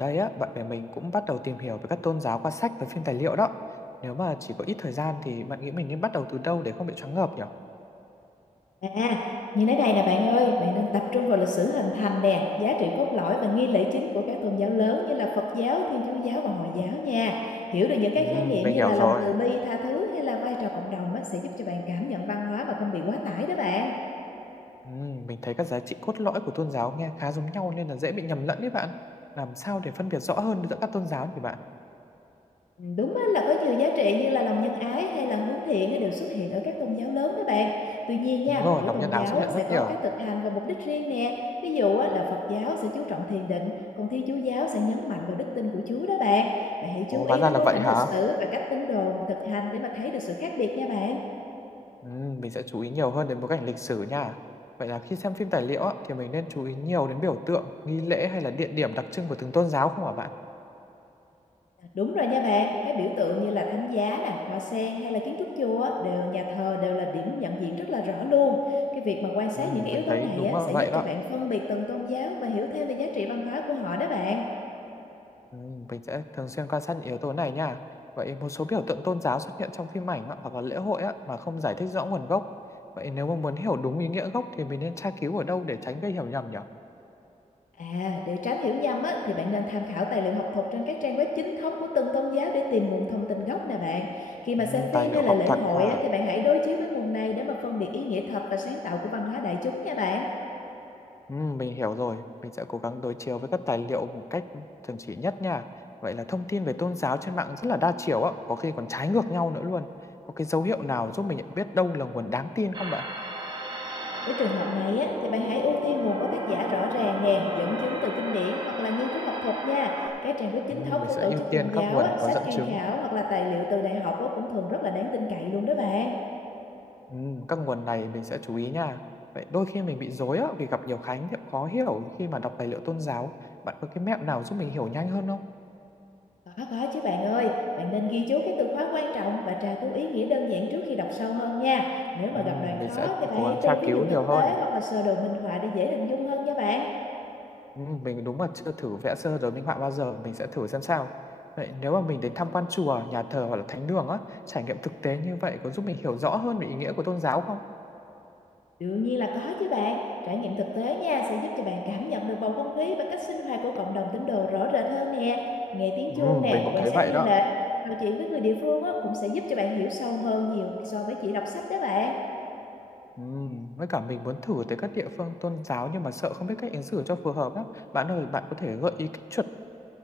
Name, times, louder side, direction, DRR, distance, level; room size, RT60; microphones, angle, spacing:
voice 1, 0.0-3.5 4.0-7.5 18.2-19.3 24.8-28.9 29.4-31.6 38.5-39.9 47.1-48.1 52.0-54.3 54.8-60.3 69.6-71.0 75.5-77.8 78.2-82.4 83.0-86.6 94.6-96.0 101.3-105.6 106.0-109.9 110.4-113.0 120.7-122.8 127.1-129.0 129.3-133.3 133.6-135.4 142.3-143.1 143.4-144.5 147.8-151.1 151.6-157.6 166.1-167.3 173.2-179.4, left 3 dB, 20° left, 12 dB, 0.4 m, -29 dB
voice 2, 8.8-9.2 9.5-24.0 32.8-51.2 61.9-74.5 87.8-100.3 114.3-126.2 136.6-146.9 158.8-165.4 165.7-167.4 167.8-172.2, left 4 dB, 75° left, 2 dB, 0.6 m, -27 dB
sound 1, 112.7-120.1, right 1 dB, 35° right, 1.1 m, -34 dB
15.5 x 6.1 x 4.6 m, 3.0 s
wide cardioid pair, 80°, 13 cm